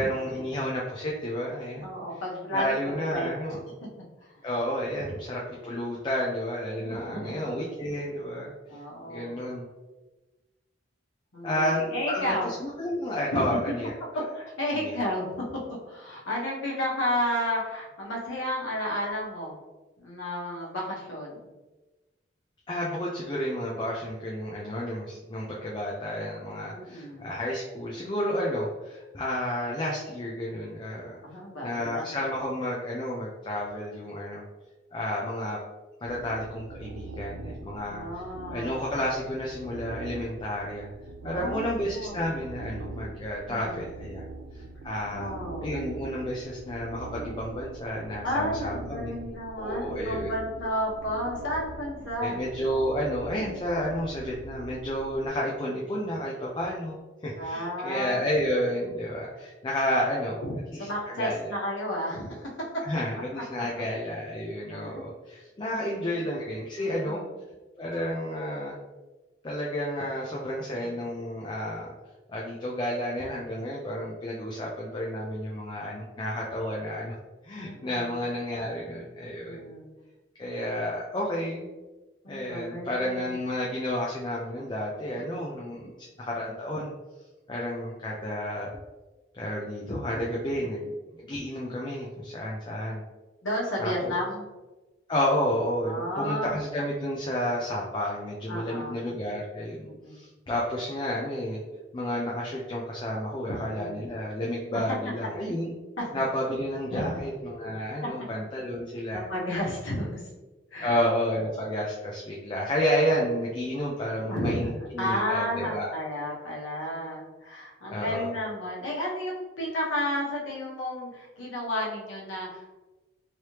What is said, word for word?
Merong inihaw na puset 'di ba, ayan. Oo, 'pag lalo Lalo 'pag na event. ano oo, ayan masarap ipulutan 'di ba, lalo na ngayon weekend 'di ba, Oo. gano'n. An Hmm, eh, tawag dito, ikaw? sumakay mga oh, ano 'yan? Eh, Sige. ikaw? Ano yung pinakamasayang ala-ala mo na bakasyon? Ah, bukod siguro yung mga bakasyon ko nung ano, nung s nung pagkabata, yung mga, Mm. ah, high school, siguro ano, ah, last year gano'n, ah, Ah, bago na lang. kasama ko mag-ano, mag-travel yung ano, ah, mga matatalik kong kaibigan, yan mga ano, Ah. kaklase ko na simula elementarya. Parang unang beses Oh. namin na ano, mag, ah, travel ayan. Ah, Oh. ayun yung unang beses na makapag-ibang bansa na Ay, ang sama-sama kami, galing naman, oo, ibang ayun. bansa pa, saang bansa? Eh, medyo ano, ayan sa ano, sa Vietnam, medyo nakaipon-ipon na kahit papaano. Kaya Ah. ayun, 'di ba, naka-ano, at least Sumakses nakagala. na kayo, ah. At least nakagala, ayun, oo. Nakaka-enjoy lang rin kasi ano, parang, ah, talagang, ah, sobrang saya nung, ah, tawag dito, gala na 'yan hanggang ngayon parang pinag-uusapan pa rin namin yung mga ano, nakakatawa na ano, na Mm. mga nangyari nun, ayun. Mm. Kaya okey, Ang ayan, parang ang galing. mga ginawa kasi namin nun dati ano, nung s nakaraang taon, parang kada tawag dito, kada gabi nag nag-iinom kami kung saan-saan. Doon sa Tapos Vietnam? oo, oo, pumunta Ah. kasi kami dun sa Sapa, yung medyo malamig Oo. na lugar, ayun. Mm. Tapos nga ano, eh, mga naka-short yung kasama ko, eh, akala nila lamig Baguio lang, ayun, napabili ng jacket, mga ano, pantalon sila. Napagastos. Oo, napagastos bigla. Kaya ayan, nag-iinom para mainit-initan, Ah, 'di ba? kaya pala. Ang galing Oo. naman. Eh, ano yung pinaka sa tingin mong ginawa ninyo na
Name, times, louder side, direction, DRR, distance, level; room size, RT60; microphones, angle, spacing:
voice 1, 0.0-1.9 2.5-3.6 4.4-8.5 9.1-9.6 11.4-14.3 14.8-14.9 22.7-31.2 31.6-34.4 34.9-35.6 36.0-38.2 38.5-40.9 41.2-44.3 44.5-45.3 45.6-50.3 52.2-60.4 60.7-60.9 61.2-61.5 62.8-67.2 67.8-68.8 69.4-71.9 72.3-77.1 77.4-79.7 80.4-81.7 82.3-86.9 87.5-88.7 89.3-93.0 93.8-94.1 95.1-101.6 101.9-105.7 106.1-109.2 110.8-115.9 117.9-118.3, equal, 25° left, -4 dB, 0.4 m, -31 dB
voice 2, 1.8-2.7 3.1-3.3 4.2-4.3 6.7-7.5 8.7-9.3 11.3-12.5 13.3-13.6 14.3-15.3 15.9-19.6 20.0-21.4 26.7-27.3 31.2-32.1 37.9-38.9 41.3-42.1 43.5-43.9 45.1-45.8 48.2-52.4 57.3-58.2 60.4-62.4 63.1-63.2 63.5-63.6 64.7-65.0 65.9-66.3 66.8-67.3 70.6-71.0 77.5-78.2 79.4-79.9 82.2-83.3 85.1-85.5 89.8-90.0 90.6-90.7 93.4-94.4 95.8-96.6 98.5-99.0 99.9-100.2 103.8-104.0 106.0-106.1 106.9-107.0 109.1-110.2 110.7-111.0 114.2-122.7, left 1 dB, 85° left, -4 dB, 1.1 m, -32 dB
sound 1, 36.0-55.3, right 3 dB, 70° right, 0.3 m, -42 dB
3.2 x 3.1 x 2.8 m, 1.1 s
head